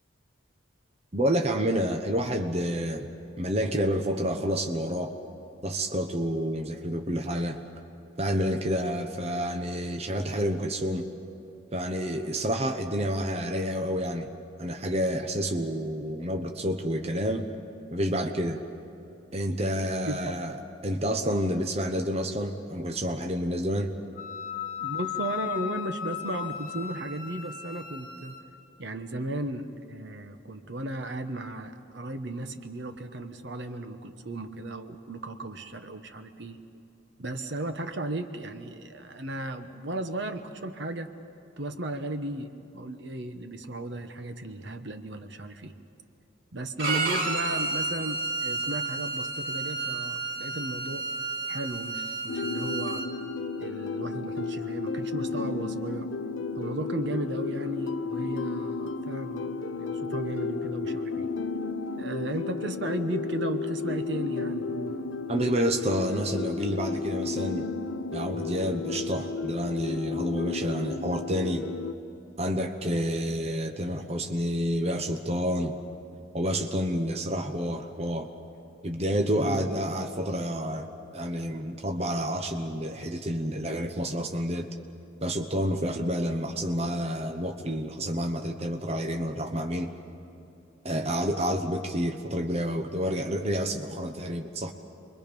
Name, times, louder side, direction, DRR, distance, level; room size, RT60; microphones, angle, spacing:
voice 1, 1.1-3.1 3.4-5.1 5.6-7.6 8.2-11.1 11.7-14.3 14.6-17.5 17.9-18.6 19.3-20.6 20.8-23.9 65.3-67.7 68.1-71.7 72.4-75.8 76.3-78.3 78.8-84.7 85.2-89.9 90.8-94.7, equal, 30° right, 4 dB, 1.0 m, -29 dB
Wind instrument woodwind instrument, 24.2-28.4, left 10 dB, 45° left, 1.6 m, -36 dB
voice 2, 24.8-28.3 28.8-36.6 37.2-41.1 41.6-45.7 46.5-51.0 51.5-53.0 53.6-56.1 56.6-61.3 62.0-65.0 79.4-79.7, right 1 dB, 60° right, 7 dB, 1.1 m, -35 dB
Bowed string instrument, 46.8-53.1, right 3 dB, 80° right, 3.5 m, -31 dB
sound 1, 52.3-71.9, left 4 dB, 75° left, 0.7 m, -33 dB
28.5 x 22.5 x 5.3 m, 2.8 s
head